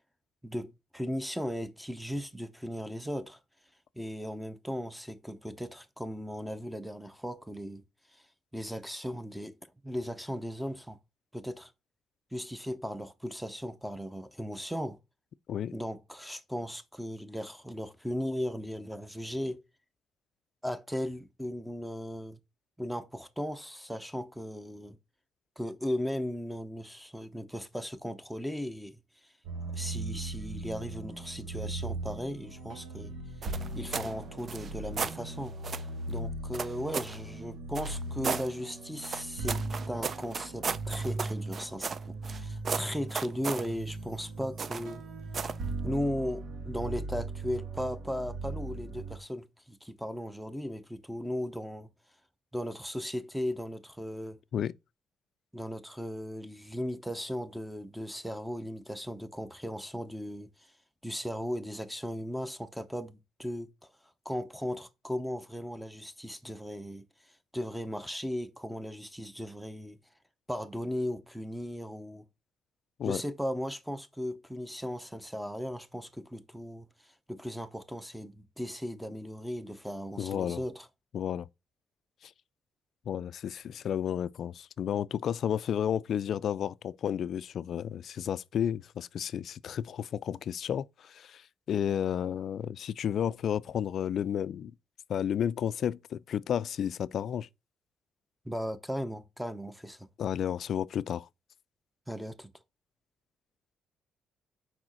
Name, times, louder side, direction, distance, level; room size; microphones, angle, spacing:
voice 1, 0.4-3.4 3.9-7.8 8.1-8.2 8.5-9.6 9.8-11.0 11.3-11.7 12.3-15.0 15.7-19.6 20.6-22.4 22.8-25.0 25.6-29.3 29.7-33.2 33.7-35.6 36.1-45.0 45.8-51.9 52.5-54.4 55.5-60.5 61.0-63.7 64.2-67.1 67.5-70.0 70.5-72.3 73.0-80.9 98.4-100.1 102.1-102.5, equal, ahead, 0.8 m, -37 dB
sound 1, 29.4-49.2, right 2 dB, 70° right, 2.0 m, -39 dB
sound 2, 33.4-34.1 34.4-35.2 35.6-35.9 36.5-37.2 37.7-38.5 39.0-42.4 42.6-43.7 44.6-44.9 45.3-45.6, right 5 dB, 45° right, 0.5 m, -35 dB
voice 2, 80.2-80.6 81.1-81.5 82.2-82.3 83.1-91.4 91.7-94.7 95.1-97.5 100.2-101.3, left 9 dB, 65° left, 0.3 m, -32 dB
6.1 x 4.9 x 4.4 m
cardioid pair, 90°, 0 cm